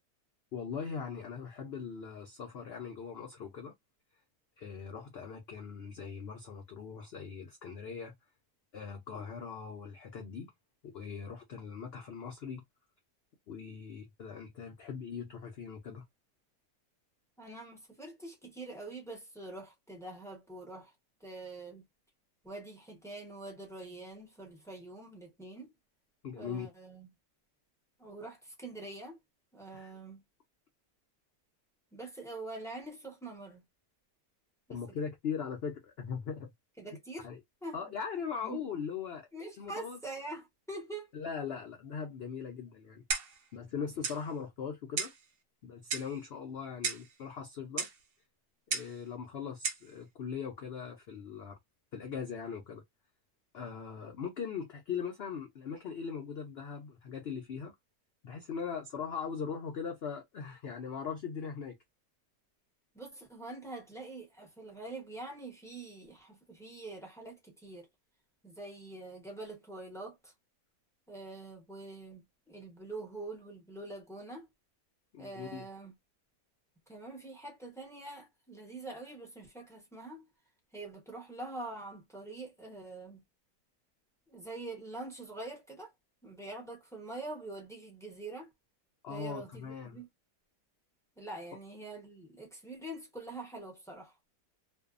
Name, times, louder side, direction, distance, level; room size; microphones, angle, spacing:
voice 1, 0.5-3.7 4.6-8.1 8.7-10.5 10.8-12.6 13.5-16.0 26.2-26.7 29.7-29.9 34.7-36.5 37.2-37.4 37.7-39.3 39.6-40.0 41.1-43.0 43.5-45.1 45.6-47.9 48.7-51.6 51.9-52.8 53.5-57.7 58.2-61.7 75.1-75.6 89.0-90.0, left 6 dB, 85° left, 0.5 m, -40 dB
voice 2, 17.4-20.9 21.2-21.8 22.4-25.7 26.3-27.1 28.0-29.2 29.5-30.2 31.9-33.6 34.7-34.8 36.8-37.3 37.6-37.8 38.4-38.6 39.3-41.1 62.9-67.9 68.4-70.3 71.1-72.2 72.5-74.5 75.2-75.9 76.9-80.3 80.7-83.2 84.3-85.9 86.2-88.5 89.1-90.1 91.2-94.1, right 2 dB, 5° left, 0.4 m, -45 dB
Clock, 43.1-43.5 44.0-44.2 45.0-45.2 45.9-46.2 46.8-47.1 47.8-48.0 48.7-49.0 49.6-49.9, right 5 dB, 80° right, 0.5 m, -34 dB
2.6 x 2.2 x 2.4 m
omnidirectional pair, 1.7 m